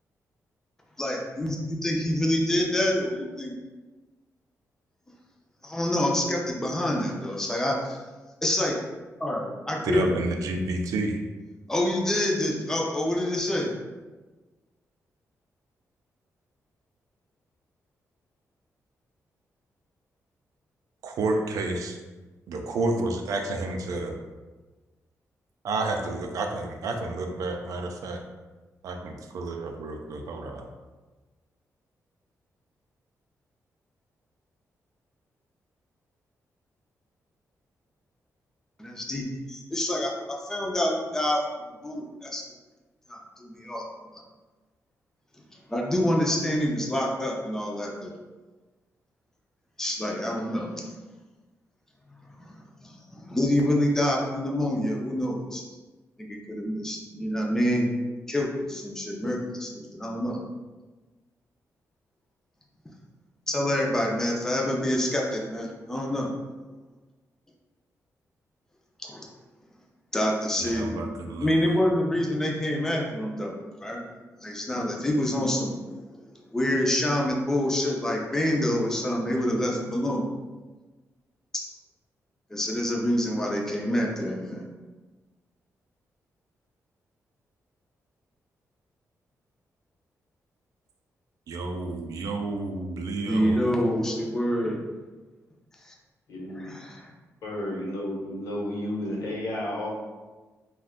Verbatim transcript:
Like, you, you think he really did that? Or you think, I don't know, I'm skeptic behind that though. It's like, I, it's like, all right, I did up in the G P T. Oh, you did? did oh, oh, what did it say? Court case, the court was asking him to, I have to look, I can, I can look back, matter of fact, I can pull it up real quick, hold on. That's deep. It's like I, I found out God from the moon. That's what kind of threw me off. But I do understand he was locked up and all that, but it's like, I don't know. Will he really die from pneumonia? Who knows? I think it could have missed, you know what I mean? Killed some shit, murdered or something. I don't know. Tell everybody, man, forever be a skeptic, man. I don't know. Doctor said, I mean, there wasn't the reason they came after him, though, right? Like, it's not like if he was on some weird shaman bullshit like Bando or something, they would have left him alone. Because it is a reason why they came after him, man. Yo, yo, Bleo. Yo, what's the word? Yeah. Word, you know, you know, we using A I all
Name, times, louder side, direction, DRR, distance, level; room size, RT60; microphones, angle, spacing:
voice 1, 1.0-3.5 5.6-8.0 8.4-8.7 9.2-10.2 11.7-13.7 38.8-42.4 43.1-43.9 45.7-48.1 49.8-51.0 52.4-52.5 52.8-55.7 56.2-58.0 58.3-60.4 63.5-66.3 69.0-69.2 70.1-71.0 71.4-74.0 74.4-80.3 81.5-81.7 82.5-84.7 93.2-94.8 95.8-95.9 96.6-97.1, left 1 dB, 10° left, -2 dB, 0.4 m, -27 dB
voice 2, 9.8-11.2 21.0-22.0 22.5-24.1 25.6-28.2 28.8-30.6 70.6-71.5 91.5-93.7, right 2 dB, 75° right, 3 dB, 0.4 m, -30 dB
voice 3, 96.3-96.7 97.4-99.9, left 1 dB, 70° left, -4 dB, 0.9 m, -32 dB
2.5 x 2.2 x 3.5 m, 1.3 s
wide cardioid pair, 170°, 6 cm